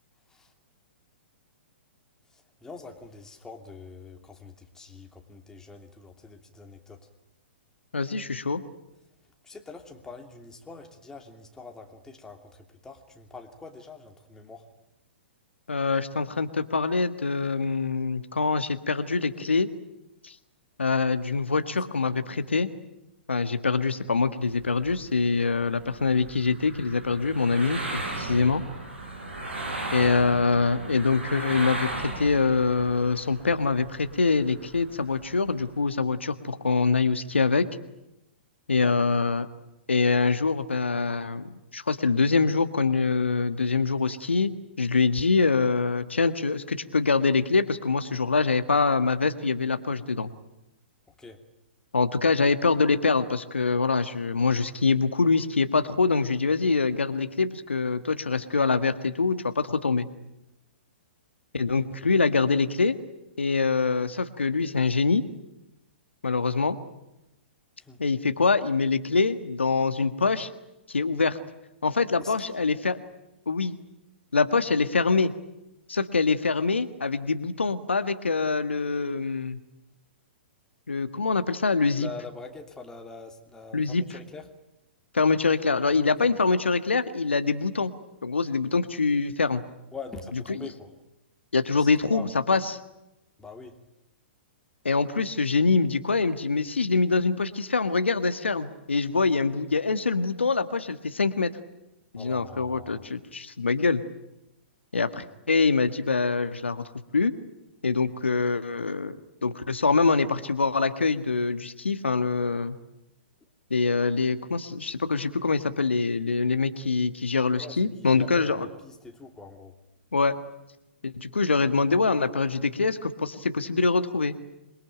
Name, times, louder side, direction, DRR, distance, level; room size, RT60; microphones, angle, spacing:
voice 1, 2.3-7.1 9.4-14.7 38.8-39.0 51.1-51.4 67.8-68.0 72.2-72.6 81.9-84.5 86.0-86.3 89.9-90.9 91.8-92.3 93.4-93.8 102.2-103.1 117.6-119.8, left 4 dB, 10° left, 3 dB, 2.9 m, -44 dB
voice 2, 7.9-8.6 15.7-19.7 20.2-20.3 20.8-22.7 23.3-28.6 29.9-37.7 38.7-39.5 39.9-50.3 51.9-60.1 61.5-63.0 63.4-65.2 66.2-66.8 68.0-70.5 70.9-71.4 71.8-73.0 73.5-73.8 74.3-75.3 75.9-79.6 80.9-82.1 83.7-84.2 85.1-87.9 88.2-89.6 91.5-92.8 94.8-101.5 102.1-104.0 104.9-106.9 107.1-107.3 107.8-112.8 113.7-118.7 120.1-120.4 121.0-124.3, left 4 dB, 80° left, 9 dB, 1.6 m, -24 dB
sound 1, 24.5-35.8, right 2 dB, 70° right, 6.5 m, -36 dB
27.0 x 22.5 x 9.0 m, 0.92 s
figure-of-eight pair, 115°, 6 cm